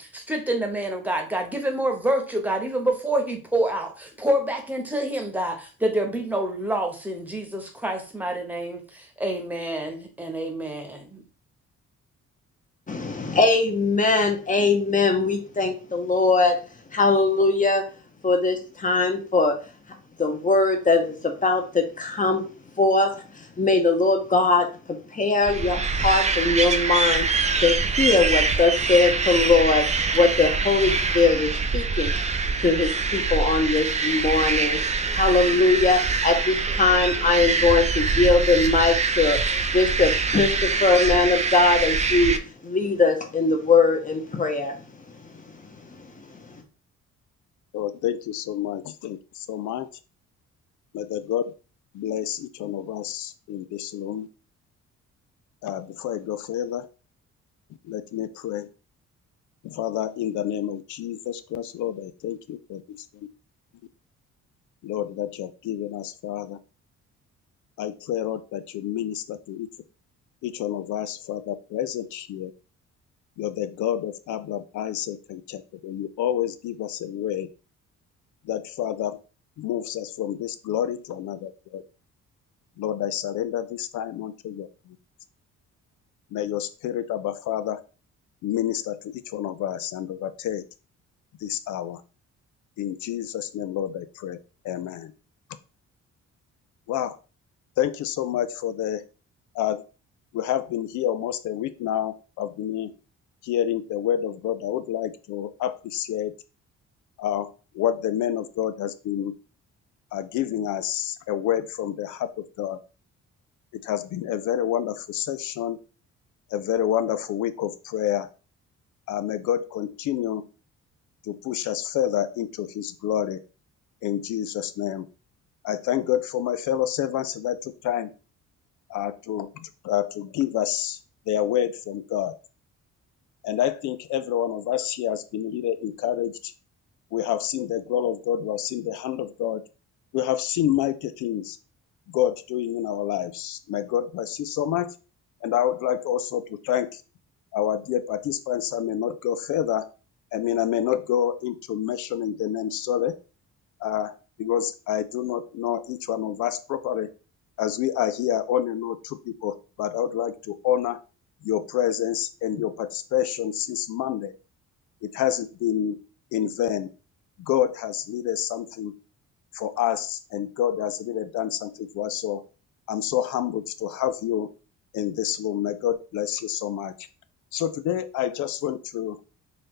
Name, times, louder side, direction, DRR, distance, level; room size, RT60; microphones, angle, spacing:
voice 1, 0.0-11.2, right 1 dB, 5° right, 3 dB, 1.1 m, -27 dB
voice 2, 12.9-16.6 16.9-17.8 18.2-19.6 20.2-22.5 22.8-32.1 32.6-39.5 39.7-45.3 45.5-46.6, left 3 dB, 25° left, 4 dB, 1.0 m, -21 dB
sound 1, 25.4-42.4, right 4 dB, 25° right, 0.4 m, -24 dB
voice 3, 47.7-49.9 50.9-51.5 51.9-54.3 55.6-56.9 57.9-58.7 59.6-63.0 64.8-66.6 67.8-69.7 70.4-72.5 73.4-77.5 78.5-79.2 79.6-81.8 82.8-85.0 86.3-87.8 88.4-90.6 91.4-92.0 92.8-94.4 94.6-95.1 96.9-97.2 97.8-99.0 99.6-99.8 100.3-102.9 103.4-106.3 107.2-109.3 110.1-112.8 113.8-115.8 116.5-118.3 119.1-120.4 121.2-123.4 124.0-125.0 125.6-128.1 128.9-131.0 131.3-132.3 133.4-136.5 137.1-139.6 140.1-141.6 142.1-144.9 145.4-147.0 147.5-149.8 150.3-153.2 153.8-154.1 154.4-157.1 157.6-161.0 161.4-164.4 165.0-166.0 166.3-166.9 167.4-168.9 169.5-172.4 172.9-174.5 174.9-176.9 177.5-179.2, left 11 dB, 75° left, 12 dB, 0.5 m, -28 dB
3.9 x 2.8 x 3.2 m, 0.34 s
cardioid pair, 90°, 30 cm